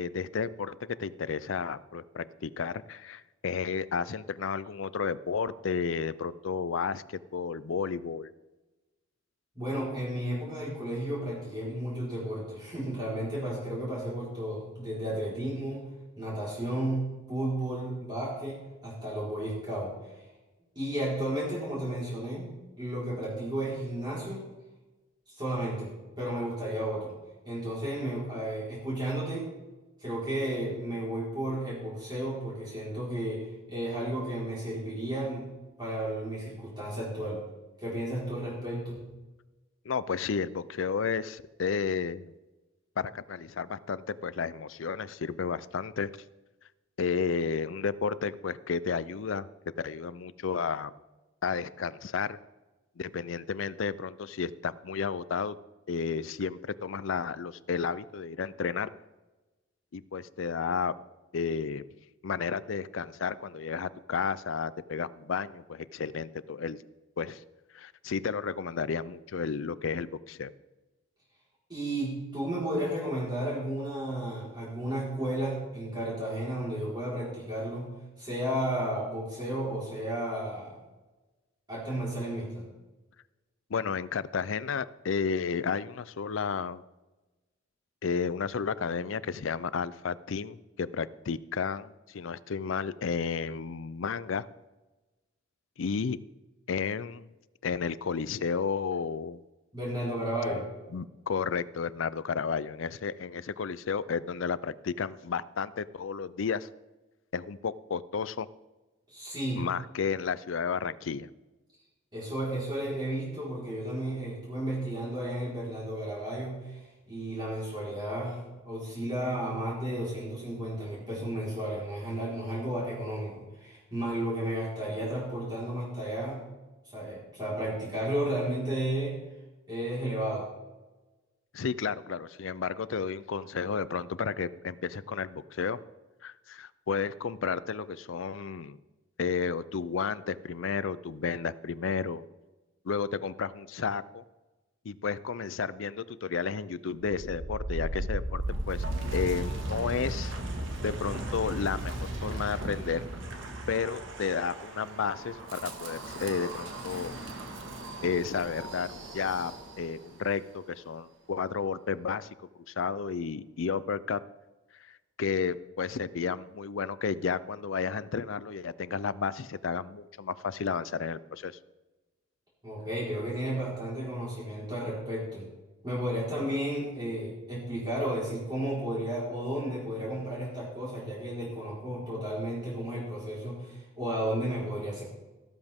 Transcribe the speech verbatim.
de este deporte que te interesa pues, practicar, eh, ¿has entrenado algún otro deporte? De pronto básquetbol, voleibol. Bueno, en mi época del colegio practiqué muchos deportes. Realmente pas- creo que pasé por todo, desde atletismo, natación, fútbol, básquet, hasta los Boy Scouts. Y actualmente, como te mencioné, lo que practico es gimnasio solamente, pero me gustaría otro. Entonces, me- eh, escuchándote, creo que me voy por el boxeo porque siento que es algo que me serviría para mi circunstancia actual. ¿Qué piensas tú al respecto? No, pues sí, el boxeo es eh, para canalizar bastante pues las emociones, sirve bastante. Eh, un deporte pues que te ayuda, que te ayuda mucho a, a descansar, independientemente de pronto si estás muy agotado, eh, siempre tomas la, los, el hábito de ir a entrenar y pues te da eh, maneras de descansar cuando llegas a tu casa, te pegas un baño, pues excelente, to- el, pues sí te lo recomendaría mucho el, lo que es el boxeo. ¿Y tú me podrías recomendar alguna, alguna escuela en Cartagena donde yo pueda practicarlo, sea boxeo o sea artes marciales mixtas? Bueno, en Cartagena eh, hay una sola eh, una sola academia que se llama Alpha Team, que practica, si no estoy mal, en Manga y en, en el Coliseo, Bernardo Caraballo. correcto, Bernardo Caraballo. En ese, en ese coliseo es donde la practican bastante todos los días. Es un poco costoso, Sí, más que en la ciudad de Barranquilla. eso, eso he he visto porque yo también estuve investigando allá en el Bernardo Caraballo y la mensualidad oscila a más de doscientos cincuenta mil pesos mensuales, no es, andar- no es algo económico, más lo que me gastaría transportándome hasta allá, o sea, eh, o sea, practicarlo realmente es, es elevado. Sí, claro, claro. Sin embargo, te doy un consejo de pronto para que empieces con el boxeo. Puedes comprarte lo que son eh, o tus guantes primero, tus vendas primero, luego te compras un saco y puedes comenzar viendo tutoriales en YouTube de ese deporte, ya que ese deporte pues eh, no es de pronto la mejor forma de aprender, pero te da unas bases para poder eh, de pronto eh, saber dar ya eh, un recto, que son cuatro golpes básicos, cruzado y, y uppercut, que pues sería muy bueno que ya cuando vayas a entrenarlo ya tengas las bases y se te haga mucho más fácil avanzar en el proceso. Ok, creo que tienes bastante conocimiento al respecto. ¿Me podrías también eh, explicar o decir cómo podría o dónde podría comprar estas cosas, ya que desconozco totalmente cómo es el proceso o a dónde me podría hacer?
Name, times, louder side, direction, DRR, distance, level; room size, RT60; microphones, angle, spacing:
voice 1, 0.0-8.3 39.9-42.3 43.0-46.1 47.0-49.5 49.8-50.9 51.4-52.4 53.0-55.6 55.9-58.9 59.9-60.9 61.3-61.8 62.2-66.8 67.2-67.4 67.7-70.5 83.7-86.8 88.0-94.5 95.8-96.2 96.7-97.3 97.6-99.4 100.5-100.6 100.9-106.7 107.3-108.5 109.6-111.3 131.5-135.8 136.2-138.8 139.2-142.2 142.8-144.2 144.8-148.8 149.1-150.4 150.8-153.0 153.7-157.2 158.0-162.3 162.7-164.2 164.9-171.6, left 6 dB, 75° left, 18 dB, 0.5 m, -32 dB
voice 2, 9.5-15.9 16.2-18.6 18.8-19.9 20.8-24.4 25.3-25.9 26.2-27.1 27.4-29.5 30.0-35.5 35.8-37.4 37.8-39.0 71.7-80.7 81.7-82.6 99.7-100.7 109.1-109.7 112.1-116.8 117.1-126.4 126.9-129.2 129.7-130.5 157.8-158.1 172.6-175.5 175.8-185.0, right 1 dB, 20° right, -7 dB, 4.3 m, -33 dB
Wind, 147.0-160.0, right 1 dB, 70° right, 1.9 m, -36 dB
14.0 x 13.0 x 3.6 m, 1.1 s
head